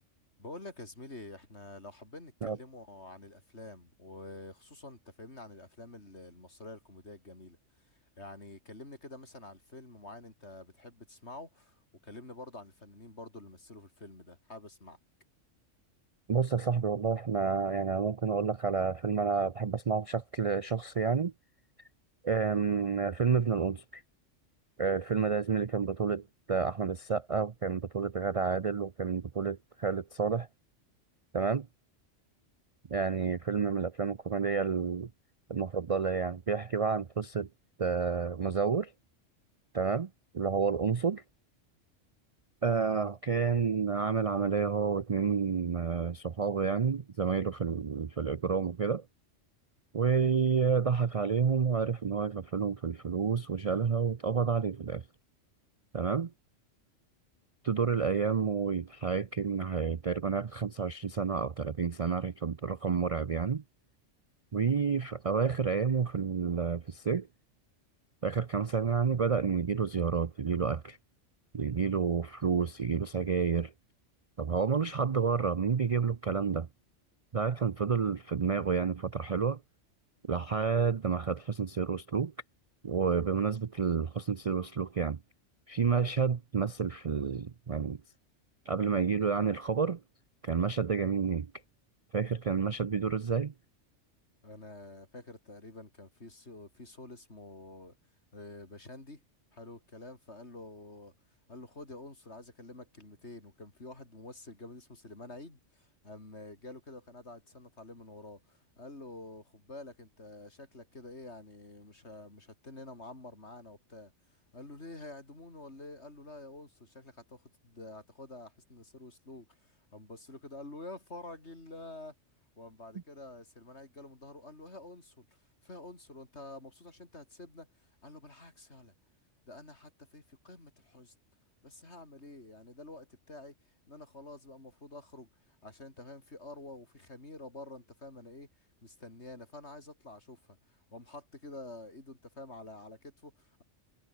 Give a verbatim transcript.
بقول لك يا زميلي، احنا لو حابين اه نتكلموا عن الافلام وخصوصا انت فاهمني عن الافلام ال- المصريه الكوميديه الجميله. يعني كلمني كده مثلا عن فيلم معين انت بتحب تسمعه، وكلمني برضو عن الفنانين برضو اللي مثلوا في الفيلم ده، حابب اسمع. بص يا صاحبي، والله احنا يعني أنا ممكن اقول لك على فيلم انا بحب اسمعه بشكل شخصي يعني. أم، فيلم ابن القنصل. أه، الفيلم ده يا زميلي كان بطولة أه، احمد السقا، وكان بطولة غادة عادل، وكان بطولة خالد صالح. تمام. يعني فيلم من الافلام الكوميدية ال- المفضلة، يعني بيحكي بقى عن قصة أه، مزور. تمام، اللي هو القنصل. آه كان عامل عملية هو واتنين آه صحابه، يعني زمايله في, ال- في الإجرام وكده. وضحك عليهم وعرف إن هو يغفلهم في الفلوس وشالها واتقبض عليه في الآخر. تمام. تدور الأيام ويتحاكم، هي تقريبا هياخد خمسة وعشرين سنة أو تلاتين سنة، كان رقم مرعب يعني. وفي أواخر أيامه في, ال- في السجن، في آخر كام سنة يعني، بدأ إن يجيله زيارات، يجيله أكل، يجيله فلوس، يجيله سجاير. طب هو ملوش حد بره، مين بيجيب له الكلام ده؟ ده كان فضل في دماغه يعني فترة حلوة، لحد ما خد حسن سير وسلوك. وبمناسبة الحسن سير وسلوك يعني، في مشهد مثل في ال... يعني قبل ما يجيله يعني الخبر، كان المشهد ده جميل ليك. فاكر كان المشهد بيدور ازاي؟ انا فاكر تقريبا كان في سو- في سول اسمه آه، بشندي. حلو الكلام، فقال له قال له خد يا انصر، عايز اكلمك كلمتين. وكان في واحد ممثل جامد اسمه سليمان عيد، قام جاله كده وكان قاعد يتسنط عليه من وراه. قال له خد بالك انت شكلك كده ايه يعني، مش ه- مش هتن هنا معمر معانا وبتاع. قال له ليه هيعدموني ولا ايه؟ قال له لا يا انصر، شكلك هتاخد هتاخدها حسن سير وسلوك. قام بص له كده قال له يا فرج الله. وقام بعد كده سليمان عيد جاله من ظهره قال له يا انصل، فيها انصل وانت مبسوط عشان انت هتسيبنا؟ قال له بالعكس يالا، ده انا حتى في في قمة الحزن، بس هعمل ايه يعني، ده الوقت بتاعي ان انا خلاص بقى المفروض اخرج. عشان انت فاهم في اروى وفي خميرة بره، انت فاهم انا ايه مستنيانا، فانا عايز اطلع اشوفها. وقام حط كده ايده انت فاهم على على كتفه.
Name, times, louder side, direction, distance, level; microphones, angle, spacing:
voice 1, 0.4-15.0 94.4-97.9 98.3-99.2 99.5-101.1 101.5-114.1 114.5-122.1 122.6-128.9 129.5-131.1 131.6-133.5 133.9-138.5 138.8-143.6, left 2 dB, 60° left, 5.0 m, -48 dB
voice 2, 16.3-21.3 22.2-24.0 24.8-30.5 31.3-31.7 32.9-35.1 35.5-37.5 37.8-38.9 39.7-41.2 42.6-49.0 49.9-55.0 55.9-56.3 57.6-63.6 64.5-67.3 68.2-71.0 71.5-73.7 74.4-76.7 77.3-79.6 80.3-82.3 82.8-85.2 85.7-88.0 88.7-90.0 90.4-91.5 92.1-93.5, right 5 dB, 40° right, 0.5 m, -30 dB
omnidirectional pair, 1.3 m